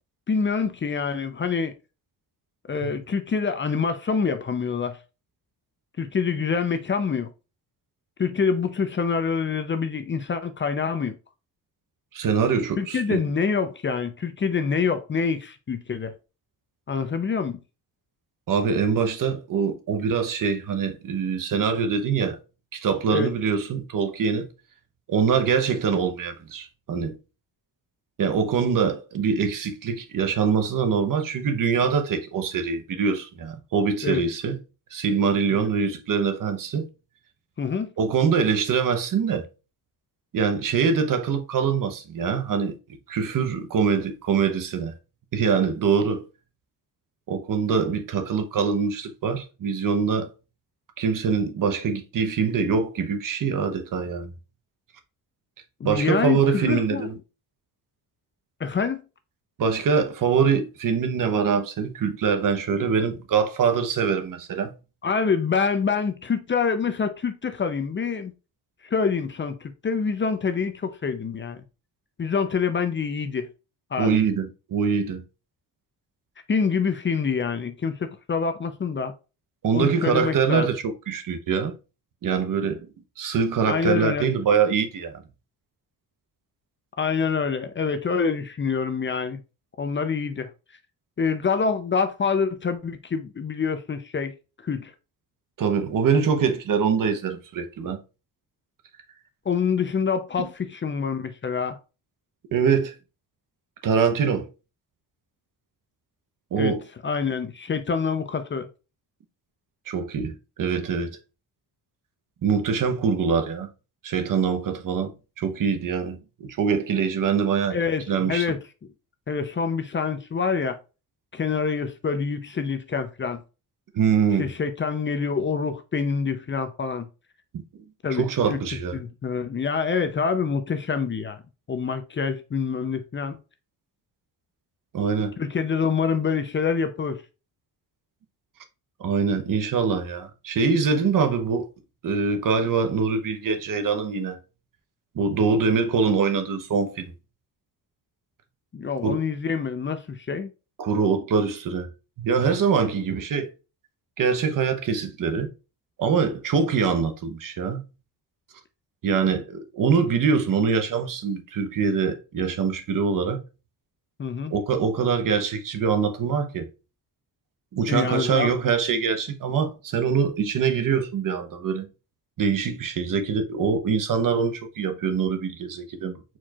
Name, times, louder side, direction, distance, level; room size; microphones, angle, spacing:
voice 1, 0.3-1.7 2.7-5.0 6.0-7.3 8.2-11.2 12.8-16.1 16.9-17.6 23.1-23.3 34.0-34.2 35.5-35.6 37.6-37.9 55.8-57.1 58.6-59.0 65.0-68.3 68.8-71.6 72.2-73.5 73.9-74.1 76.5-79.1 79.7-80.7 83.6-84.3 87.0-89.4 89.8-90.5 91.2-94.3 94.6-94.9 99.5-101.8 106.6-106.7 107.0-108.7 117.7-118.6 119.3-120.8 121.3-123.4 124.4-127.1 128.0-128.6 128.9-131.4 131.7-133.4 135.4-137.2 148.7-150.5 164.2-164.5 167.9-168.5, left 5 dB, 30° left, 0.6 m, -26 dB
voice 2, 12.1-13.2 18.5-22.4 22.7-24.5 25.1-27.2 28.2-34.6 34.9-36.9 38.0-39.5 40.3-42.8 43.1-44.9 45.3-46.3 47.3-50.3 51.0-54.3 55.8-57.1 59.6-64.7 74.0-75.2 79.6-81.8 82.2-82.9 83.2-85.2 95.6-98.0 100.4-100.5 102.5-103.0 103.8-104.5 106.5-106.8 109.9-111.2 112.4-113.7 114.0-117.8 118.1-118.5 123.9-124.5 127.5-127.6 128.1-129.0 134.9-135.4 139.0-141.7 142.0-144.4 145.1-147.1 149.0-149.2 150.8-151.9 152.2-153.5 154.2-155.5 156.0-157.8 159.0-163.4 164.5-166.7 167.7-171.9 172.4-176.2, right 6 dB, 55° right, 1.0 m, -24 dB
4.5 x 4.4 x 2.4 m
cardioid pair, 120°, 39 cm